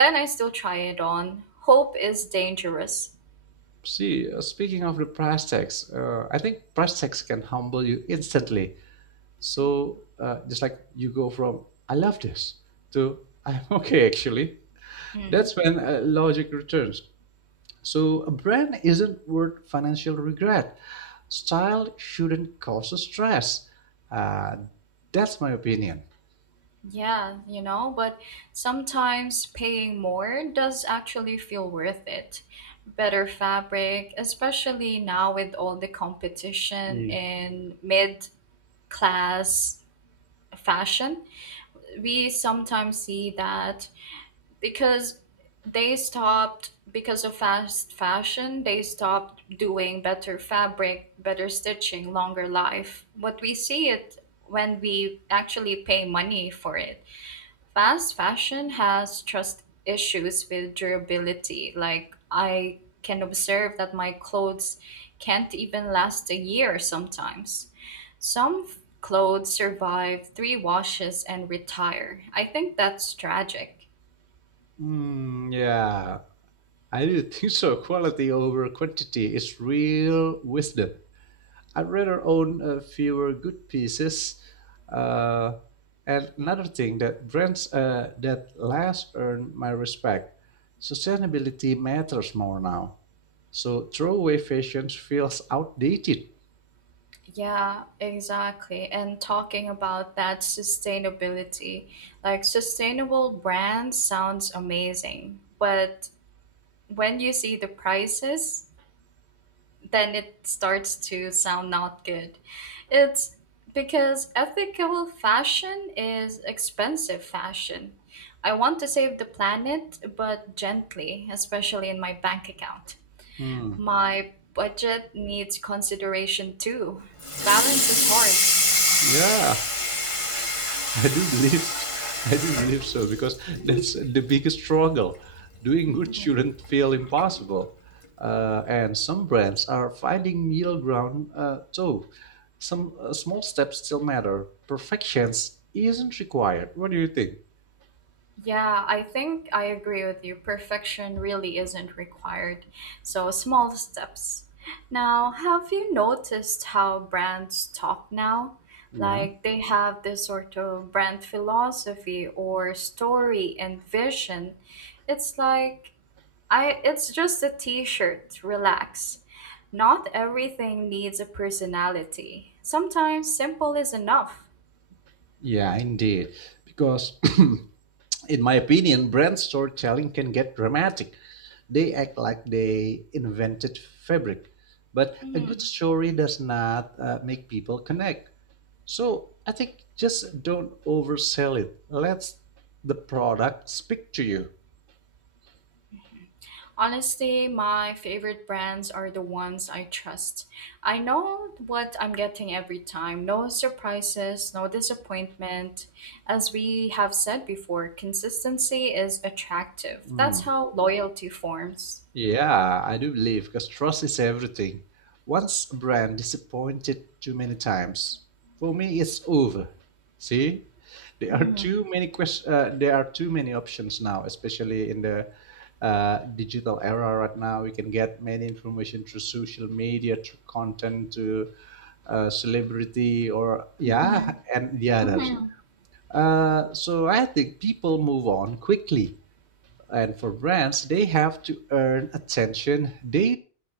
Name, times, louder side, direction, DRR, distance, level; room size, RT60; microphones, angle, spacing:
voice 1, 0.0-3.1 9.6-9.7 15.1-15.5 26.8-32.2 32.5-38.2 38.9-39.7 40.5-44.3 44.6-45.1 45.7-46.5 46.9-54.0 54.5-57.5 57.8-59.5 59.9-62.0 62.3-62.7 63.0-68.7 69.0-73.7 97.3-105.9 106.9-108.5 109.9-113.3 113.7-122.8 123.3-124.3 124.5-127.1 127.4-128.4 133.0-133.2 135.9-136.3 148.4-154.3 154.6-165.7 166.5-174.4 185.2-185.7 195.9-196.0 196.4-211.9 221.3-221.7 233.8-234.3 235.0-235.5, right 5 dB, 75° right, 10 dB, 1.5 m, -26 dB
voice 2, 3.8-8.7 9.4-11.6 11.9-12.5 12.9-13.2 13.4-14.5 14.8-17.0 17.8-23.6 24.1-24.7 25.1-26.0 36.9-37.2 74.8-76.2 76.9-80.9 81.7-84.5 84.9-85.5 86.1-90.2 90.8-92.9 93.5-96.2 123.4-123.8 129.0-129.7 130.3-137.7 138.2-145.5 145.7-147.4 158.9-159.3 175.4-177.7 178.2-184.4 184.9-188.1 188.9-189.2 189.6-189.7 190.0-192.3 192.8-193.8 194.1-194.5 210.1-210.4 212.1-214.8 215.3-217.0 217.2-218.2 218.6-219.7 220.2-220.6 220.9-235.2 236.1-239.1 239.9-243.4, right 6 dB, 55° right, 8 dB, 0.9 m, -25 dB
Water tap faucet / Sink (filling or washing), 127.2-133.9 134.3-134.5 134.9-135.0 135.4-135.5 136.6-136.7 137.2-137.4, left 1 dB, 30° left, 2.2 m, -24 dB
13.5 x 5.8 x 6.6 m, 0.40 s
omnidirectional pair, 1.1 m